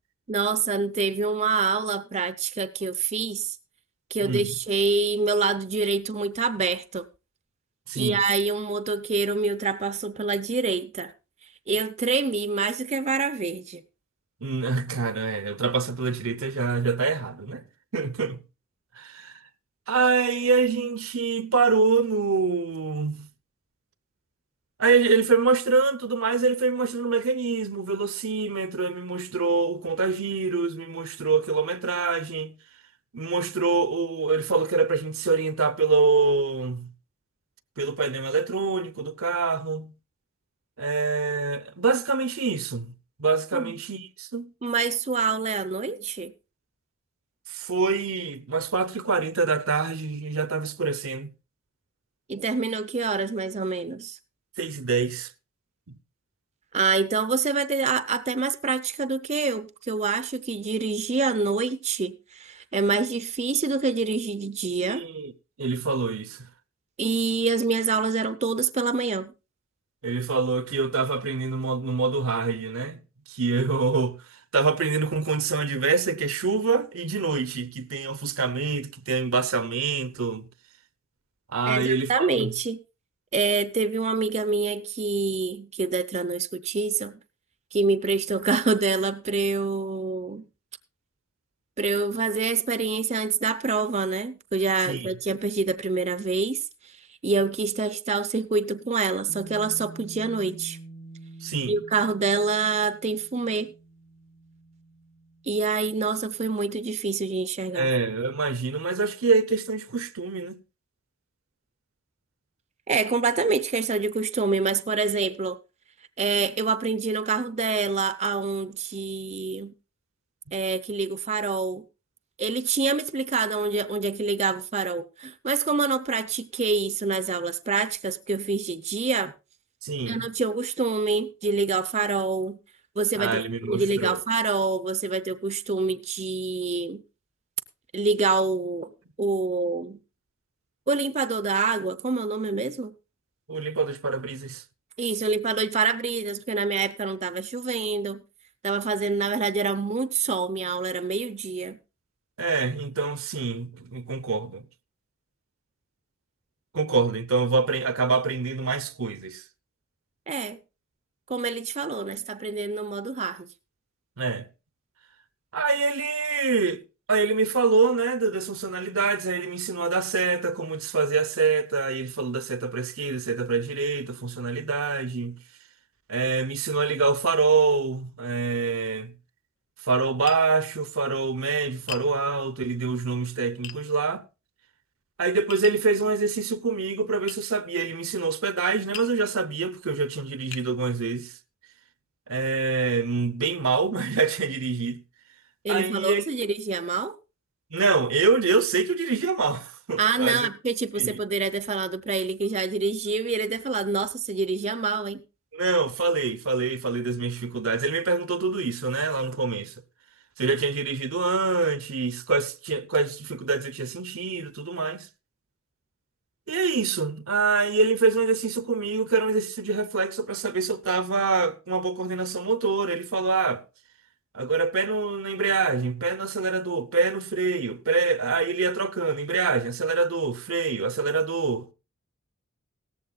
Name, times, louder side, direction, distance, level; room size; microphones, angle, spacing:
voice 1, 0.3-3.6 4.1-7.0 8.0-11.1 11.7-13.8 43.5-43.7 44.6-46.3 52.3-54.2 56.7-65.0 67.0-69.3 81.7-82.8 83.3-87.2 87.7-90.5 91.8-100.8 101.7-103.7 105.5-107.9 112.9-115.6 116.2-119.7 120.5-121.8 122.4-129.3 130.1-132.6 133.0-133.4 133.7-137.0 137.9-138.9 139.2-140.0 140.9-142.9 145.0-148.2 148.6-151.8 160.3-160.6 161.3-163.5 195.6-197.2 200.0-205.2, right 4 dB, 30° right, 0.5 m, -26 dB
voice 2, 4.2-4.5 7.9-8.2 14.4-17.6 17.9-18.4 19.0-19.4 19.9-23.3 24.8-32.5 33.1-36.9 37.8-39.9 40.8-42.9 43.2-44.5 47.5-51.3 54.6-55.3 64.8-65.3 65.6-66.4 70.0-73.0 73.3-74.2 74.5-80.5 81.5-82.5 94.9-95.1 101.4-101.8 107.7-110.6 129.8-130.2 133.2-134.2 143.5-144.6 152.4-154.6 156.7-159.4 164.2-164.5 165.5-166.8 167.1-175.4 176.1-179.1 179.9-184.2 185.2-191.3 192.3-195.0 195.7-196.2 197.7-200.5 201.0-201.2 205.5-209.7 210.4-215.1 216.5-223.6 224.3-231.7, right 4 dB, 70° right, 0.8 m, -25 dB
sound 1, 99.3-106.0, right 2 dB, 30° left, 0.7 m, -47 dB
Tap, 180.3-180.5 181.9-182.1 183.6-183.8 185.5-185.9 187.3-187.4 188.9-189.2 189.9-190.0 190.5-190.7, left 11 dB, 65° left, 0.7 m, -37 dB
17.5 x 14.5 x 2.4 m
head